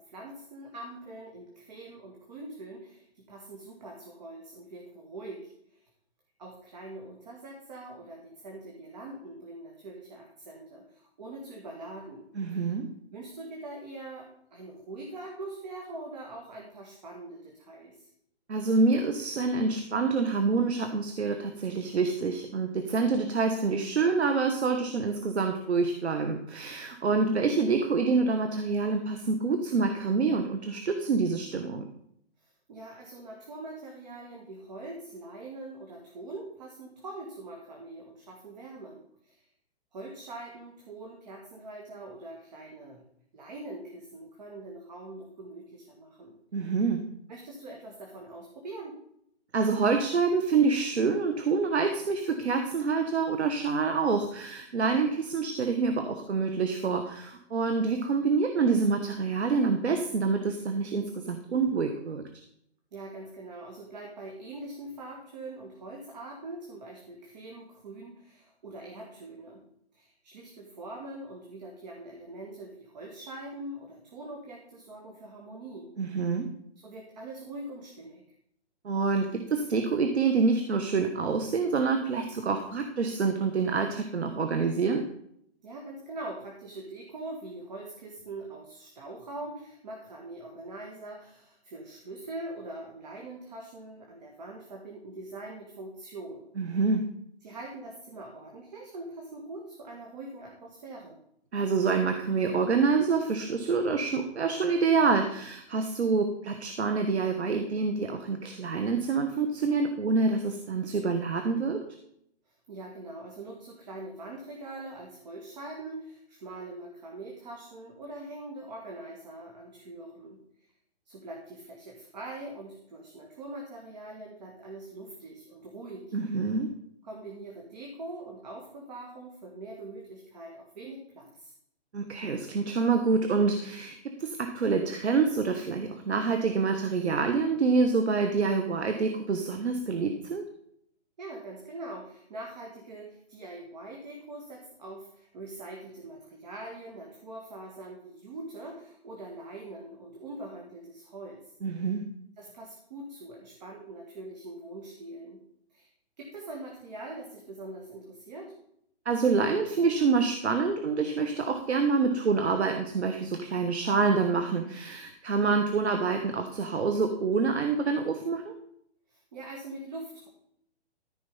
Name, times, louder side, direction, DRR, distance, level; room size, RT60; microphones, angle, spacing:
voice 1, 0.0-5.8 6.4-12.8 13.1-18.1 32.4-39.4 39.9-43.0 43.3-46.3 47.3-49.0 62.9-69.6 69.9-75.9 76.8-78.2 85.6-96.5 97.4-101.2 112.5-120.7 121.1-126.2 127.0-131.5 141.2-151.5 152.4-155.4 155.7-155.9 156.2-158.5 169.1-170.3, right 2 dB, 40° right, 0 dB, 1.9 m, -43 dB
voice 2, 12.4-12.9 18.5-31.8 46.5-47.0 49.5-62.2 76.0-76.5 78.8-85.0 96.6-97.0 101.5-111.8 126.1-126.7 131.9-140.4 151.6-152.0 159.0-168.5, right 4 dB, 75° right, 6 dB, 1.3 m, -27 dB
13.5 x 5.2 x 5.4 m, 0.71 s
hypercardioid pair, 165°, 33 cm